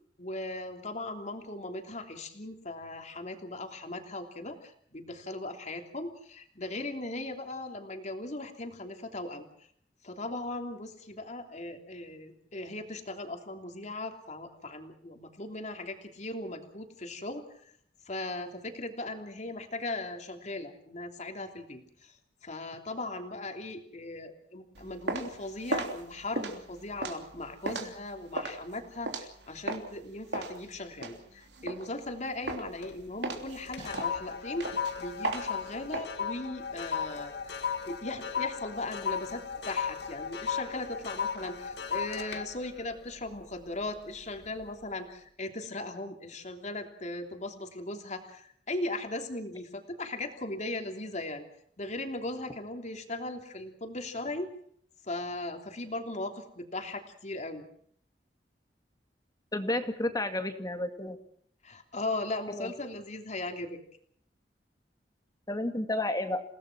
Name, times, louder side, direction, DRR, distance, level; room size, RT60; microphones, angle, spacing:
voice 1, 0.2-9.7 10.0-17.7 18.1-22.1 22.4-51.4 51.8-54.5 55.0-57.7 61.6-63.8, left 2 dB, 40° left, 5 dB, 3.1 m, -38 dB
Walking in heels, 24.7-30.0 30.3-32.1 32.5-32.9 33.2-36.0, right 2 dB, 75° right, 3.2 m, -36 dB
sound 1, 32.5-33.0 33.3-43.9 44.3-44.6, left 6 dB, 65° left, 2.0 m, -36 dB
voice 2, 59.5-61.2 62.5-62.7 65.5-66.4, left 1 dB, 20° left, 7 dB, 2.2 m, -31 dB
29.5 x 18.0 x 6.1 m, 0.63 s
head